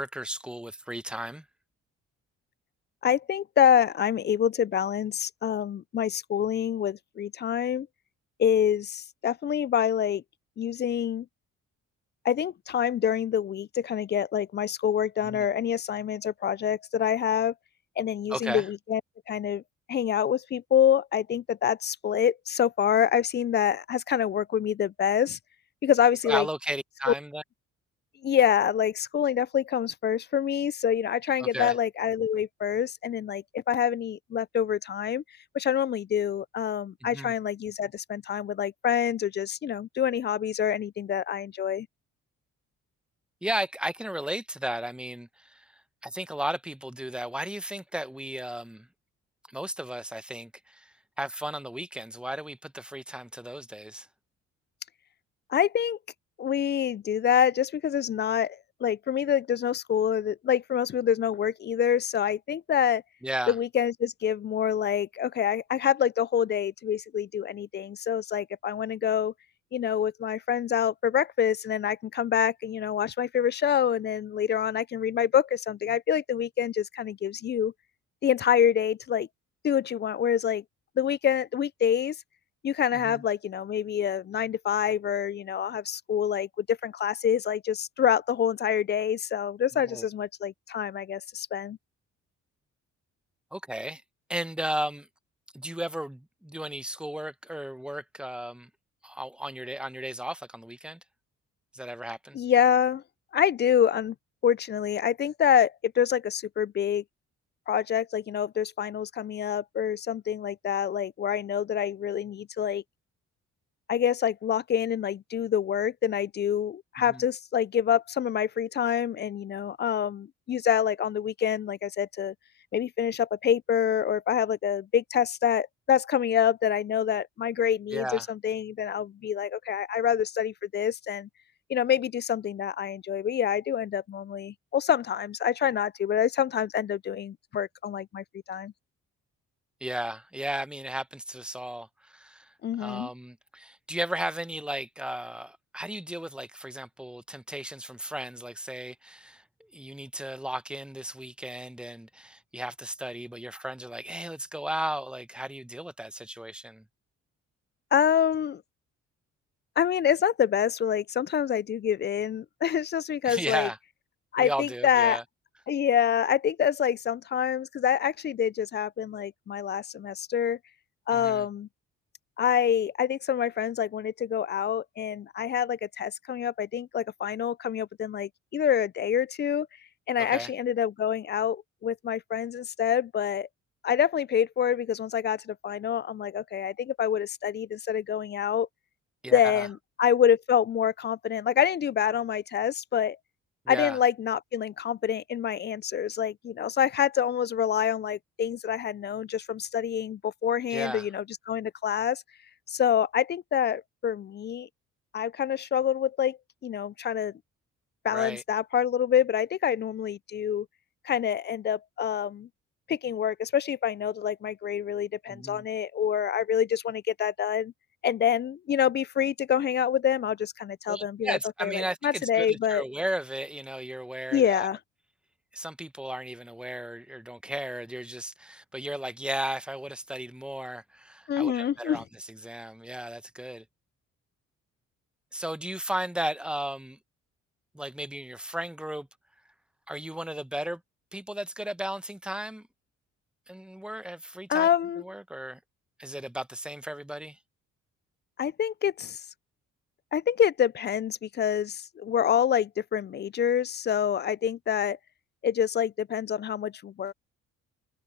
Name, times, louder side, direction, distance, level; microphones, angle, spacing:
voice 1, 0.0-1.4 15.2-15.4 18.3-18.7 26.2-27.4 31.4-31.7 37.0-37.3 43.4-45.7 46.0-48.9 49.5-54.1 63.2-63.5 82.9-83.2 89.8-90.1 93.5-94.0 94.3-95.1 95.5-98.7 99.0-101.0 101.7-102.4 117.1-117.2 127.9-128.2 139.8-149.4 149.7-156.8 163.2-163.8 164.4-165.2 171.1-171.4 180.2-180.5 189.2-189.7 193.6-194.0 200.7-201.1 208.1-208.4 215.3-215.6 220.9-224.7 225.5-233.6 235.3-237.0 237.7-239.1 239.9-240.8 241.1-242.7 243.5-244.7 245.0-245.6 246.0-247.4, equal, 5° right, 0.9 m, -35 dB
voice 2, 3.0-7.9 8.4-10.2 10.6-11.3 12.2-17.5 18.0-19.0 19.3-19.6 19.9-25.4 25.8-26.5 27.1-27.2 28.2-35.2 35.5-41.9 55.5-56.0 56.4-63.0 63.5-69.3 69.7-77.7 78.2-79.3 79.6-80.6 81.0-82.2 82.6-91.8 102.3-103.0 103.3-104.1 104.4-107.0 107.7-112.8 113.9-122.3 122.7-131.3 131.7-138.7 142.6-143.1 157.9-158.6 159.8-163.7 164.3-165.2 165.7-170.6 171.1-171.7 172.4-179.7 180.1-183.5 183.8-188.7 189.3-193.2 193.7-202.2 202.7-204.7 205.1-207.3 208.0-210.7 211.0-212.5 212.9-217.7 218.0-222.8 224.3-224.8 231.3-232.0 244.5-245.0 248.4-249.2 250.1-255.0 255.4-257.1, left 9 dB, 35° left, 0.4 m, -26 dB
cardioid pair, 90°, 30 cm